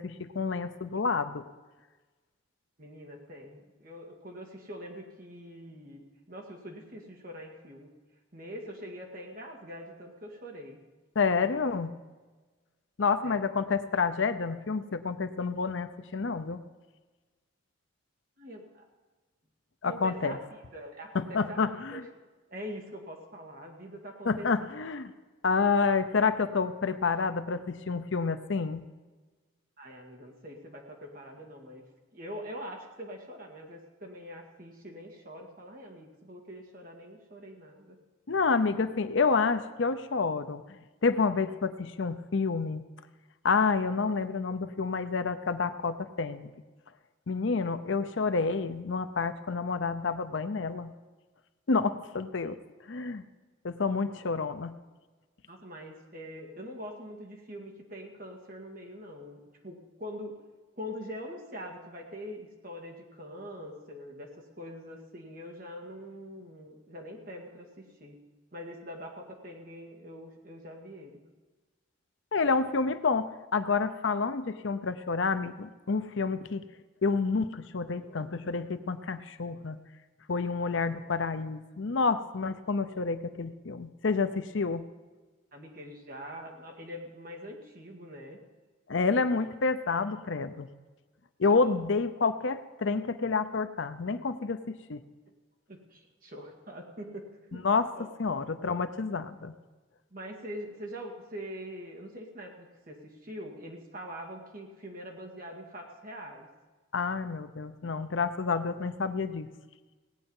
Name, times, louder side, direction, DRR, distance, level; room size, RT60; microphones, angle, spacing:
voice 1, 0.0-1.4 11.2-11.9 13.0-16.6 19.8-20.4 21.1-22.0 24.2-25.1 25.4-28.9 38.3-40.6 41.0-42.8 43.4-46.5 47.3-50.9 51.7-52.6 52.8-53.2 53.6-54.7 72.3-76.7 77.0-79.8 80.3-84.8 88.9-90.7 91.4-95.0 97.6-97.9 98.2-99.5 106.9-109.5, left 4 dB, 65° left, 11 dB, 0.6 m, -29 dB
voice 2, 2.8-7.9 8.3-10.8 13.2-13.4 18.4-18.9 19.9-20.4 20.7-22.0 22.5-24.8 29.8-31.8 32.1-38.0 55.5-60.4 60.7-68.2 68.5-71.2 85.5-88.4 91.6-91.7 95.7-97.6 97.9-98.1 100.1-106.5, equal, 45° right, 1 dB, 1.9 m, -44 dB
18.0 x 8.9 x 5.5 m, 1.3 s
head